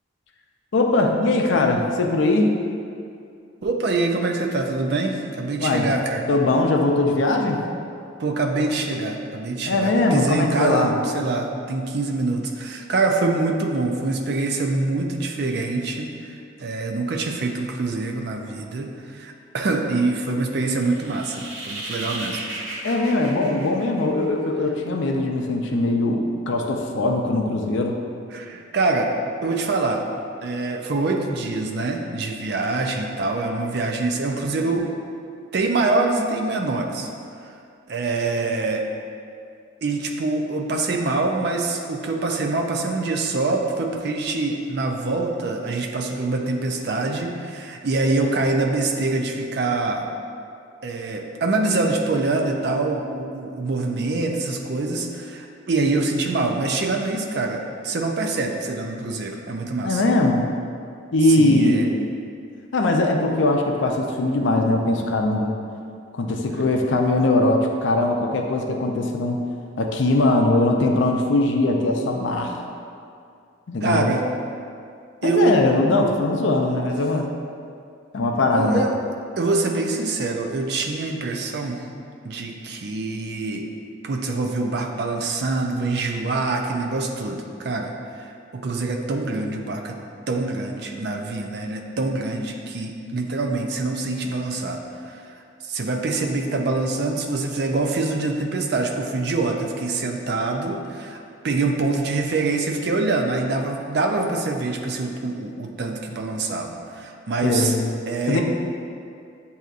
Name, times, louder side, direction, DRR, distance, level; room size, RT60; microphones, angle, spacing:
voice 1, 0.7-2.5 5.6-5.9 6.3-7.6 9.7-10.9 22.8-28.0 59.8-60.5 61.1-62.1 62.7-65.5 66.1-69.4 69.8-72.5 73.7-74.1 75.2-77.2 78.1-78.8 107.4-107.9 108.3-108.4, left 2 dB, 70° left, 2 dB, 0.5 m, -20 dB
voice 2, 3.6-6.3 8.2-22.4 28.3-29.1 29.4-30.1 30.4-34.9 35.5-37.1 37.4-37.5 37.9-38.9 39.8-50.1 50.8-60.0 61.2-61.9 73.8-74.2 75.2-75.7 78.5-79.0 79.4-81.8 82.2-83.7 84.0-90.0 90.3-94.8 95.0-101.2 101.4-107.8 108.1-108.4, right 3 dB, 55° right, 2 dB, 0.4 m, -25 dB
sound 1, 20.8-24.4, right 2 dB, 85° right, 0.9 m, -34 dB
7.7 x 2.8 x 2.4 m, 2.4 s
head